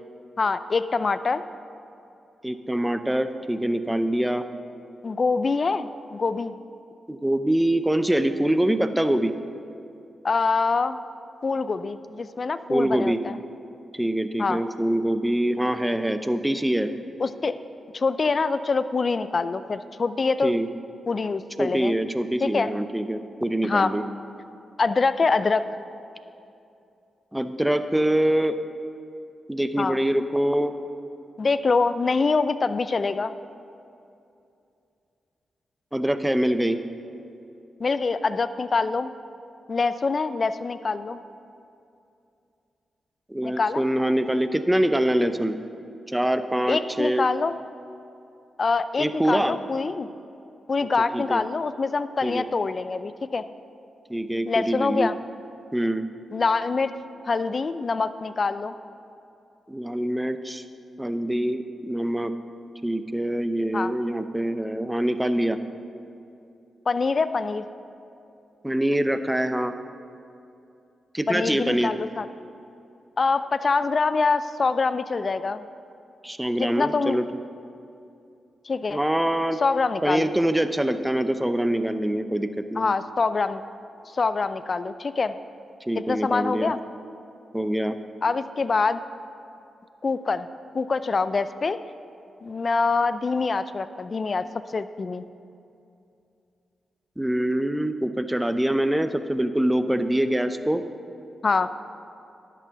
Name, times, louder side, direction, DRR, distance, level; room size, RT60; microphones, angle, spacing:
voice 1, 0.4-1.4 5.0-6.5 10.2-11.0 11.4-13.4 14.4-14.6 17.2-17.5 17.9-20.5 21.1-21.9 22.4-22.7 23.6-23.9 24.8-25.7 29.8-30.0 31.4-33.3 37.8-39.1 39.7-41.2 43.4-43.8 46.7-47.6 48.6-50.1 50.7-53.4 54.5-55.2 56.3-56.9 57.3-58.7 63.7-63.9 66.9-67.7 71.3-72.3 73.2-75.6 76.6-77.2 78.6-79.0 79.6-80.3 82.8-83.6 84.1-85.4 86.1-86.8 88.2-89.0 90.0-90.5 90.7-91.8 92.4-94.5 94.7-95.3 101.4-101.7, left 4 dB, 50° left, 13 dB, 0.4 m, -25 dB
voice 2, 2.4-4.4 7.1-9.3 12.7-13.2 13.9-16.9 20.4-20.7 21.6-24.0 27.3-28.6 29.5-30.7 35.9-36.8 43.3-45.6 46.1-47.3 49.0-49.6 51.1-51.4 52.2-52.5 54.1-55.1 55.7-56.1 59.7-60.6 61.0-62.3 62.8-65.6 68.6-69.7 71.1-71.9 76.2-77.3 78.9-79.6 80.0-82.9 85.9-86.7 87.5-88.0 97.2-100.8, right 1 dB, 10° right, 10 dB, 0.6 m, -24 dB
10.5 x 6.2 x 5.7 m, 2.6 s
supercardioid pair, 40°, 0 cm